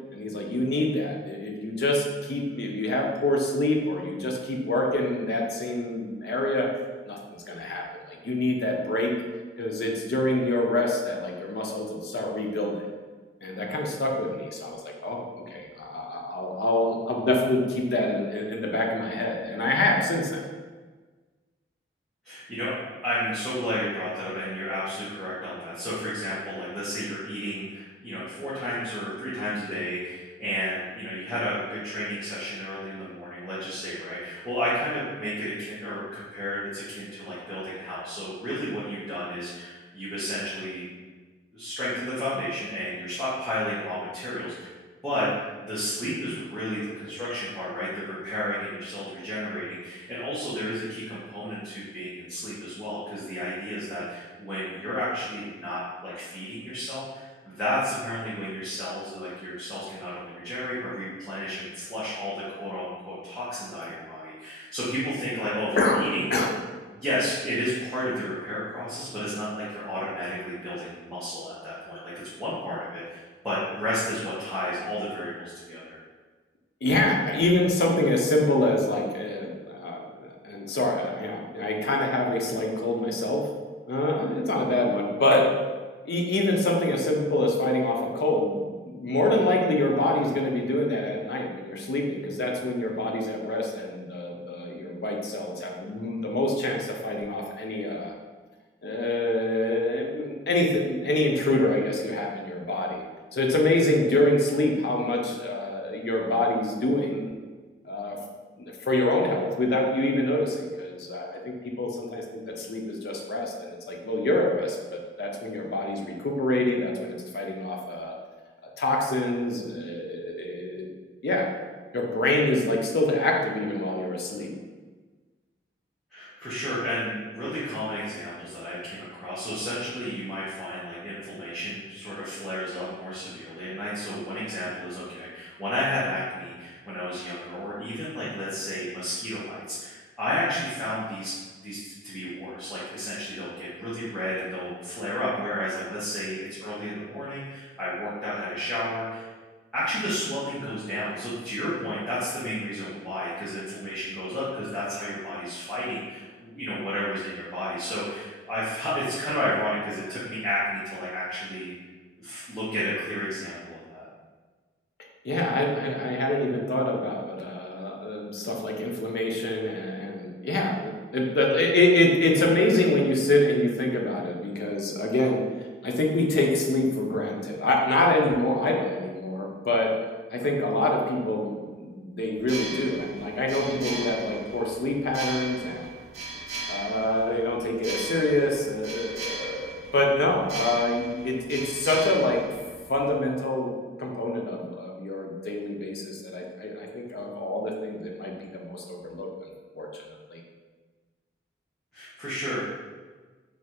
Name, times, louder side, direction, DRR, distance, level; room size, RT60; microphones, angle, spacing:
voice 1, 0.1-6.7 7.1-9.1 9.6-12.9 13.4-20.4 65.8-66.0 66.3-66.5 76.8-83.4 83.9-85.4 86.0-98.1 98.8-103.0 103.3-107.3 107.8-108.2 108.6-118.1 118.8-120.9 121.2-121.5 121.9-124.5 165.2-175.4 175.8-179.9 180.3-185.9 186.7-192.4 192.9-199.3 199.7-199.9 200.3-200.4, left 1 dB, 65° left, 1 dB, 0.5 m, -26 dB
voice 2, 22.2-40.9 41.5-44.7 45.0-66.3 66.9-76.0 126.1-141.3 141.6-149.3 149.7-161.7 162.2-164.0 201.9-202.7, left 1 dB, 5° left, -14 dB, 0.7 m, -32 dB
sound 1, 182.4-193.2, right 3 dB, 40° right, 0.4 m, -37 dB
3.2 x 2.3 x 2.8 m, 1.3 s
head